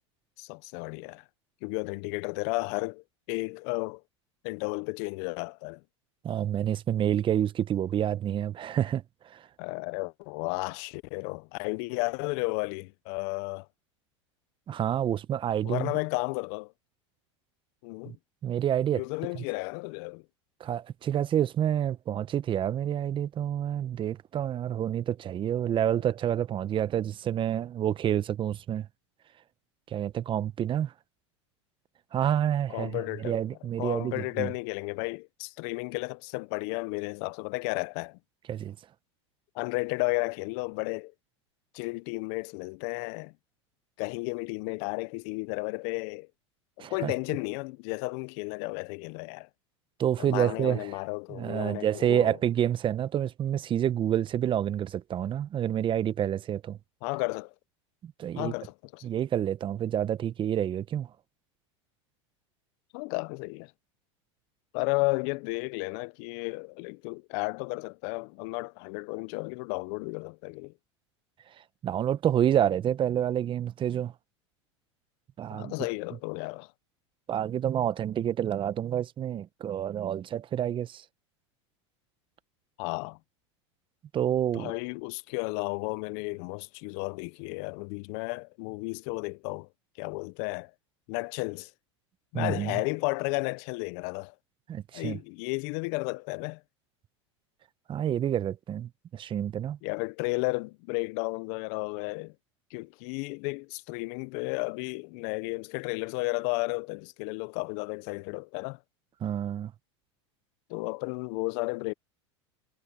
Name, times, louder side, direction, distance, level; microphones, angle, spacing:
voice 1, 0.4-1.2 1.6-4.0 4.4-5.8 9.6-13.7 15.6-16.7 17.8-18.2 18.9-20.2 32.7-33.4 33.8-38.2 39.5-41.1 41.7-43.3 44.0-46.3 46.8-49.5 50.2-52.4 57.0-57.5 58.3-59.1 62.9-63.7 64.7-70.7 75.5-76.7 82.8-83.2 84.5-89.7 90.0-90.7 91.1-91.7 92.3-94.3 94.9-96.6 99.8-102.3 102.7-108.8 110.7-111.9, left 29 dB, 60° left, 1.0 m, -33 dB
voice 2, 6.2-9.5 14.7-15.9 18.0-18.1 18.4-19.0 19.3-19.4 20.6-28.9 29.9-30.9 32.1-34.5 38.5-38.8 46.8-47.1 50.0-51.0 51.3-56.8 58.0-58.5 59.0-61.1 71.8-74.1 75.4-75.7 77.3-81.0 84.1-84.7 92.3-92.8 94.7-95.2 97.9-99.8 109.2-109.7, right 10 dB, 35° right, 1.2 m, -28 dB
hypercardioid pair, 95°, 15 cm